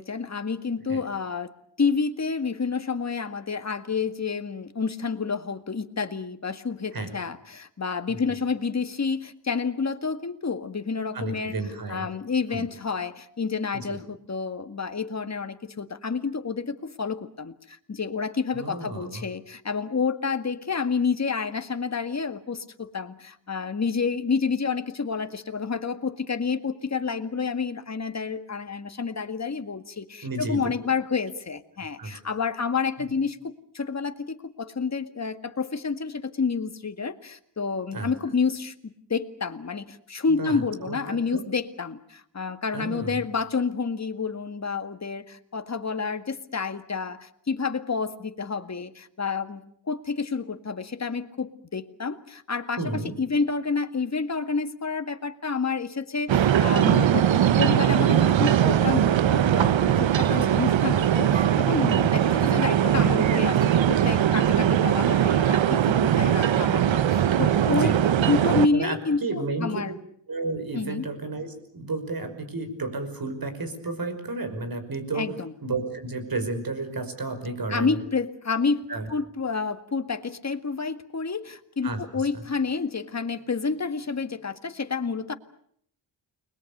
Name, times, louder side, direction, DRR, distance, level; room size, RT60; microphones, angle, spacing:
voice 1, 0.0-1.5 1.8-11.5 11.9-57.3 57.6-67.9 68.3-70.0 70.7-71.1 75.2-75.5 77.7-85.3, left 5 dB, 35° left, 9 dB, 1.9 m, -29 dB
voice 2, 11.1-12.1 12.5-12.7 13.7-14.0 18.5-19.2 30.2-30.6 32.0-32.1 33.0-33.1 37.9-38.1 40.4-41.4 42.7-43.2 52.8-53.1 60.3-60.6 61.8-62.1 67.7-68.0 68.7-69.8 70.3-75.3 75.6-78.0 78.9-79.1 81.8-82.0 82.3-82.4, right 3 dB, 50° right, 9 dB, 5.7 m, -32 dB
sound 1, 56.3-68.7, right 10 dB, 85° right, 1.0 m, -21 dB
30.0 x 22.0 x 6.7 m, 0.65 s
wide cardioid pair, 105°, 44 cm